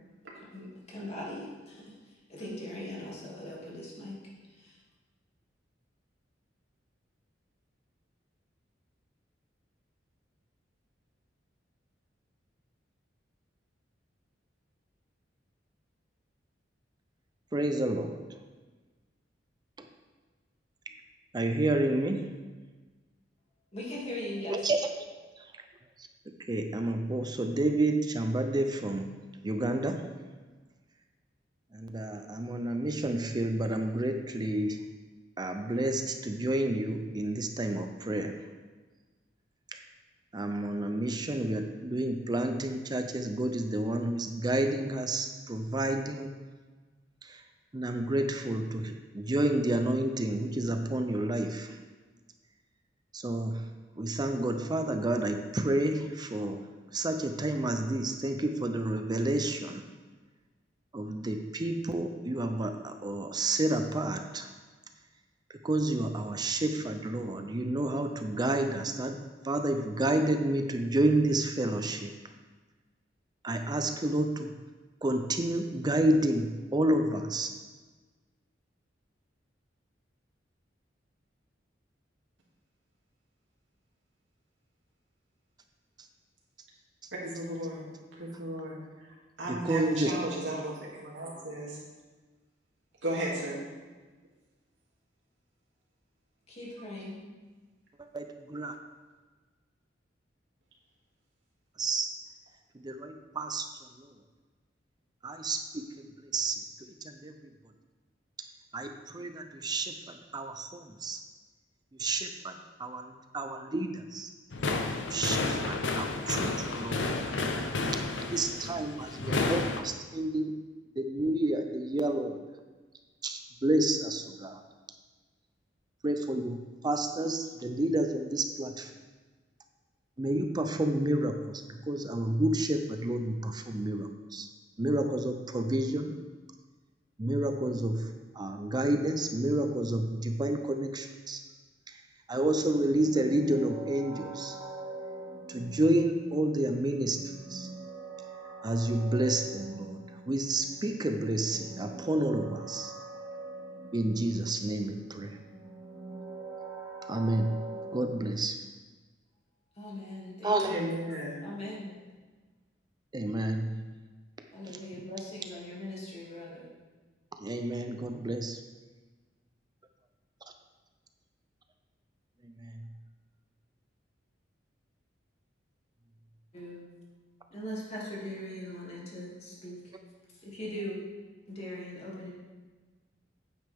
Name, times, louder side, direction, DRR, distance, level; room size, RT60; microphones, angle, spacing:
voice 1, 0.5-1.9 2.3-4.2 4.6-4.7 23.7-24.6 96.5-97.2 159.8-160.9 161.4-161.9 164.5-166.6 176.5-176.9 177.5-179.8 180.4-181.0 181.5-182.3, left 1 dB, 35° left, -5 dB, 2.5 m, -40 dB
voice 2, 17.5-18.2 19.8-19.9 21.3-22.3 24.5-24.9 26.0-26.1 26.4-29.1 29.4-30.1 31.7-34.9 35.4-38.4 39.7-39.8 40.3-46.4 47.2-47.4 47.7-51.8 53.1-53.7 54.0-56.7 56.9-59.8 60.9-64.5 65.5-72.1 73.4-74.5 75.0-77.5 89.5-90.1 98.1-98.8 101.8-102.1 102.7-103.7 104.0-104.1 105.2-107.3 108.7-111.2 112.0-114.3 115.1-117.1 118.1-120.6 121.0-122.4 123.2-124.6 126.0-128.9 130.2-134.5 134.8-136.2 137.2-141.4 141.9-142.0 142.3-144.6 145.5-147.2 147.5-147.7 148.6-152.9 153.9-155.4 157.1-157.7 157.9-158.6 160.4-160.8 163.1-163.8 164.6-164.8 167.4-168.6 172.4-172.9, right 1 dB, 25° right, 6 dB, 0.5 m, -30 dB
voice 3, 87.1-87.8 88.1-89.1 89.4-91.8 93.0-93.6 160.7-161.4, right 1 dB, 80° right, -4 dB, 2.6 m, -35 dB
Fire Crackers, 114.5-119.8, left 3 dB, 75° left, 0.8 m, -31 dB
sound 1, 142.4-158.2, right 3 dB, ahead, 2.5 m, -44 dB
9.1 x 8.6 x 3.5 m, 1.3 s
head